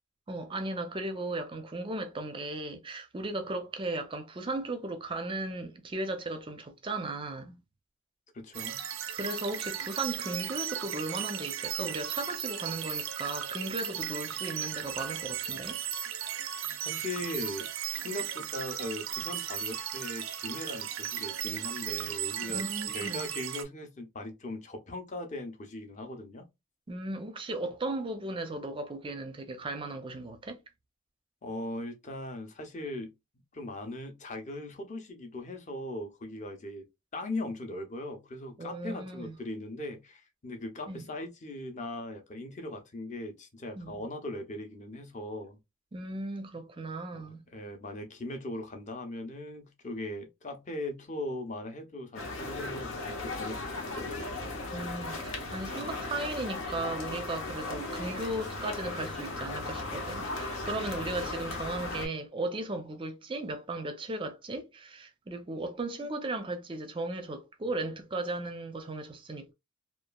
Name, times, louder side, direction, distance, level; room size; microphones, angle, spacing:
voice 1, 0.3-7.6 9.1-15.8 22.4-23.3 26.9-30.6 38.6-39.3 40.9-41.1 43.8-44.0 45.9-47.4 54.7-69.5, right 2 dB, 25° right, 0.4 m, -36 dB
voice 2, 8.3-8.8 16.8-22.6 22.9-26.5 31.4-33.1 33.5-36.9 37.1-45.6 47.1-54.3, left 1 dB, 35° left, 0.6 m, -39 dB
sound 1, 8.5-23.6, right 10 dB, 80° right, 0.4 m, -36 dB
sound 2, 52.1-62.1, left 2 dB, 85° left, 0.8 m, -37 dB
2.9 x 2.3 x 2.2 m
head